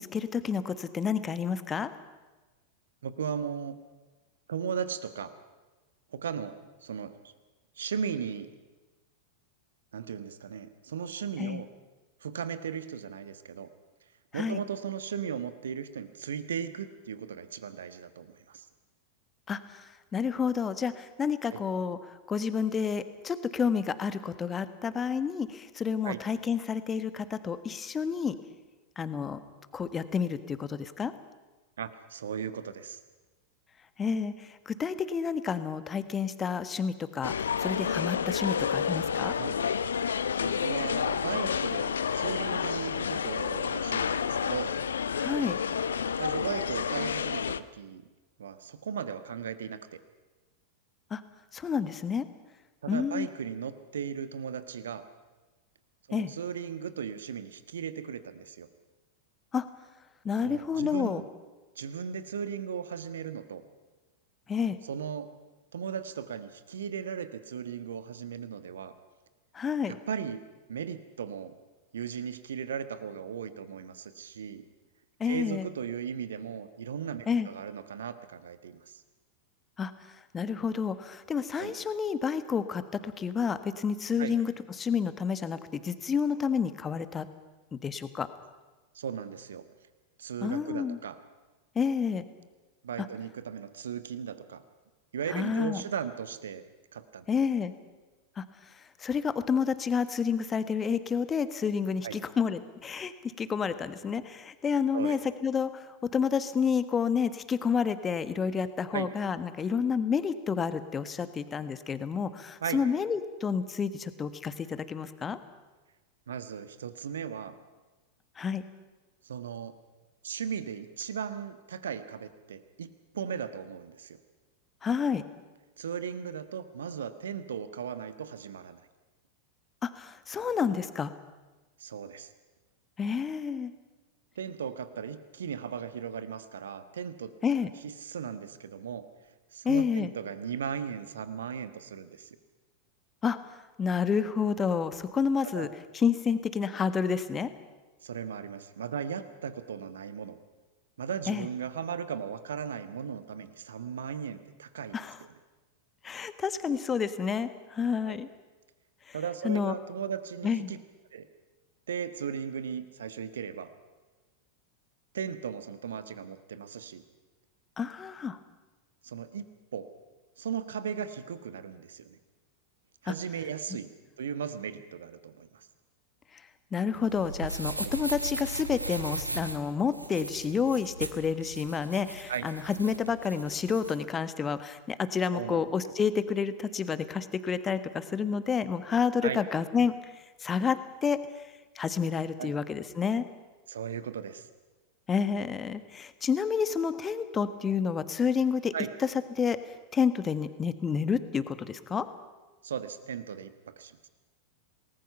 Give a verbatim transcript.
つける時のコツって何かありますか？僕はもう、友達とか、他のその趣味に、なんていうんですかね、その趣味ええ。を深めてる人じゃないですけど、もともはい。とその趣味を持っている人についていくっていうことが一番大事だと思います。あ、なるほど。じゃあ、何かはい。こう、ご自分でちょっと興味があることがあった場合に、それをもうはい。体験されている方と一緒に、あの、こうやってみるっていうことですか？あ、そういうことです。ええ、具体的に何かあの、体験した趣味とか、それでハマった趣味とかありますか？僕はバイク、ツーリングに結構よく走るんですけど、はい。最初バイクを買い始めた時はそこまでは考えていなくて、あ、そうなんですね。ただバイうん。クに乗っている友達が、そのツーええ。リングという趣味に引き入れてくれたんですよ。あ、なるほその自分、ど。自分でツーリングを始めるのと、えそえ。の友達とかに引き入れられてツーリングを始めるのでは、はい。やっぱりメリットも友人に引き入れられた方が多いと思いますし、え継続とえ。いう意味でもいろんなメリットがあええ。るのかなって考えています。あ、なるほど。でもはい。最初にバイクを買った時は、別にツーはい。リングとか趣味のためじゃなくて、実用のために買われたんでしょうか？そうなんですよ。あ通学だとあ、か、ええ。バイトに行くあ、ための通勤だとか、いわゆる移動手はい。段として買ったんえですね。え。あ、それがお友達がツーリングされている影響で、ツーリングに引はい。きこもれ引き込まれたんですね。で、あのね、そうです。先ほどお友達にこうね、引き込まれていろいろやったはい。方が、なんかいろんなメリットがあるっておっしゃっていたんですけれども、はい。そのメリットについてちょっとお聞かせいただけますか？まず一つ目は、はい。その趣味で一番高い壁って一歩目だと思うんですよ。はい。ツーリングだとまずはテントを買わないと始まらない。あ、そうなんですか。そうです。ええ。テントを買ったら一気に幅が広がりますから、テントえ必え。須なんですけども、そのテントがええ。にまん円、さんまん円とするんですよ。あ、なるほど。そこのまず金銭的なハードルですね。それもあります。まだやったことのないもの、まだ自分ええ。がハマるかもわからないもののためにさんまん円って高いですよね。確かにそうですね。はい。ただそれがあの友達に引き込ええ。まれてツーリングに最初行ければ、テントもその友達が持ってますし、ああ。その一歩、その壁が低くなるんですよね。あ、始めやすいというまずメリットがあると思います。なるほど。じゃあ、そのお友達が全てもう、あの、持っているし、用意してくれるし、まあね、はい。あの、始めたばかりの素人に関しては、ね、あちらもこう教そうなんです。えてくれる立場で貸してくれたりとかするので、もうハードルがはい。がぜん下がって始められるとはい。いうわけですね。そういうことです。ええ。ちなみにそのテントっていうのはツーリングではい。行った先でテントでねね寝るっていうことですか？そうです。テントで一泊します。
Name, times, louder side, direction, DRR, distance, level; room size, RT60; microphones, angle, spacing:
voice 1, 0.0-1.9 11.4-11.6 14.3-14.6 19.5-19.8 20.1-22.0 22.3-28.3 29.0-29.4 29.7-31.1 34.0-39.3 45.1-45.6 51.1-51.2 51.5-52.2 52.9-53.3 56.1-56.3 59.5-59.6 60.2-61.2 64.5-64.8 69.5-70.0 75.2-75.7 77.3-77.5 79.8-79.9 80.3-84.5 84.8-87.2 87.7-88.3 90.4-91.0 91.7-92.2 95.3-95.8 97.3-97.7 98.4-98.5 99.0-103.1 103.4-105.9 106.1-115.4 118.4-118.6 124.8-125.2 129.8-131.1 133.0-133.7 137.4-137.7 139.6-140.1 143.2-143.4 143.8-145.7 145.9-147.5 151.3-151.5 154.9-155.2 156.0-158.3 159.1-159.2 159.4-159.7 160.4-160.7 167.8-168.4 173.1-173.2 176.7-189.9 190.4-191.2 191.7-193.2 195.1-198.7 199.0-199.1 199.4-199.6 199.9-202.1, left 6 dB, 20° left, 12 dB, 1.4 m, -29 dB
voice 2, 3.0-3.8 4.5-5.3 6.1-7.1 7.8-8.5 9.9-11.7 12.2-13.7 14.3-18.6 21.5-21.6 26.0-26.2 31.8-33.0 39.4-39.6 40.4-44.7 46.2-48.0 48.4-49.8 52.8-55.0 56.1-58.7 60.4-61.2 61.7-63.6 64.9-65.3 65.7-68.9 69.9-70.4 70.7-71.5 71.9-74.6 75.3-79.0 81.6-81.7 84.2-84.4 88.9-89.6 90.2-91.2 92.8-94.6 95.1-96.6 96.9-97.2 102.0-102.2 104.9-105.2 108.9-109.1 112.6-112.8 116.3-117.5 119.2-119.7 120.2-122.9 123.1-124.2 125.8-128.8 131.8-132.3 134.4-137.3 137.8-139.1 139.5-142.3 145.4-145.7 148.0-150.4 151.0-155.0 158.0-158.2 159.1-160.8 161.1-161.3 161.9-163.7 165.1-167.0 169.0-169.9 170.4-172.2 173.0-173.9 174.2-175.7 177.8-177.9 182.3-182.4 185.3-185.9 189.2-189.4 192.4-192.5 193.7-194.5 198.7-198.9 202.6-203.9, right 7 dB, 65° right, 12 dB, 1.4 m, -37 dB
sound 1, 37.2-47.6, left 7 dB, 70° left, 0.7 m, -30 dB
sound 2, 176.9-184.0, right 2 dB, 85° right, 1.4 m, -37 dB
27.5 x 19.5 x 5.8 m, 1.2 s
figure-of-eight pair, 90°, 0 cm